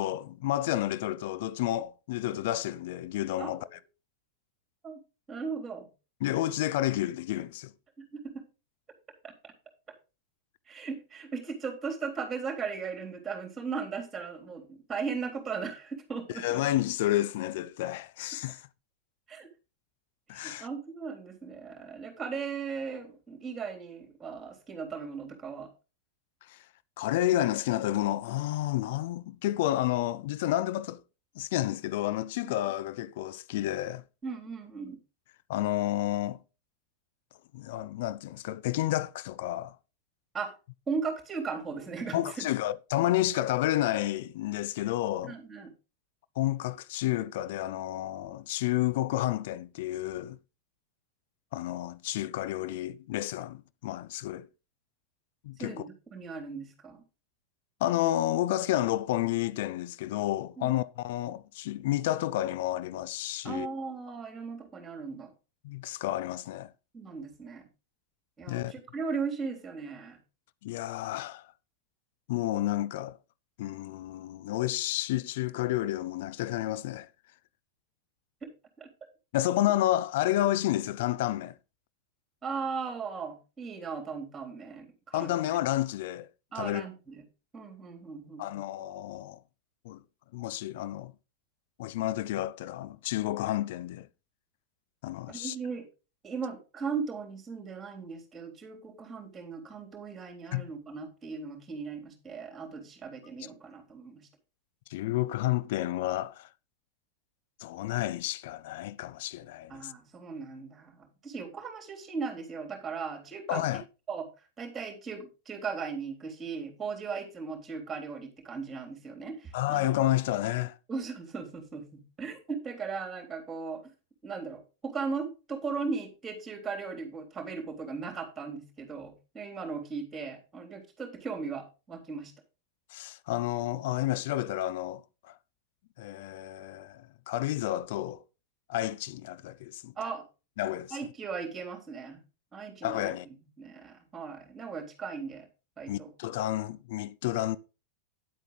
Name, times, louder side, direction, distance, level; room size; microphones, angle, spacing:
voice 1, 0.0-3.7 6.2-7.7 16.3-18.6 20.3-20.7 26.5-26.6 27.0-31.0 31.4-34.0 35.5-36.4 37.5-39.8 42.1-45.3 46.4-50.4 51.5-54.5 55.4-55.8 57.8-63.7 65.6-66.7 68.5-68.7 70.6-71.5 72.3-73.2 73.6-77.1 79.3-81.6 85.1-86.3 86.6-86.9 88.4-89.4 89.8-90.0 90.3-91.1 91.8-94.1 95.0-95.5 100.5-100.7 104.9-106.5 107.6-109.9 113.5-113.8 119.5-120.8 132.9-135.0 135.3-135.4 136.0-138.2 138.7-139.9 140.6-141.0 142.8-143.3 145.9-147.6, left 14 dB, 55° left, 0.4 m, -30 dB
voice 2, 5.3-5.9 8.0-8.4 9.2-9.3 10.7-16.6 19.3-19.5 20.3-25.7 32.4-32.5 34.2-35.0 40.3-40.6 40.9-42.5 45.2-45.7 55.6-57.0 60.6-60.7 63.4-65.3 66.9-67.7 68.4-70.2 78.4-78.5 78.8-78.9 82.4-85.3 86.5-87.2 87.5-88.4 95.3-95.8 96.2-104.3 109.7-113.6 114.1-114.3 114.6-119.9 120.9-123.8 124.2-132.3 140.0-140.2 140.9-142.2 142.5-145.5 145.8-146.1, right 5 dB, 20° right, 3.6 m, -37 dB
10.5 x 8.1 x 4.0 m
figure-of-eight pair, 90°, 0 cm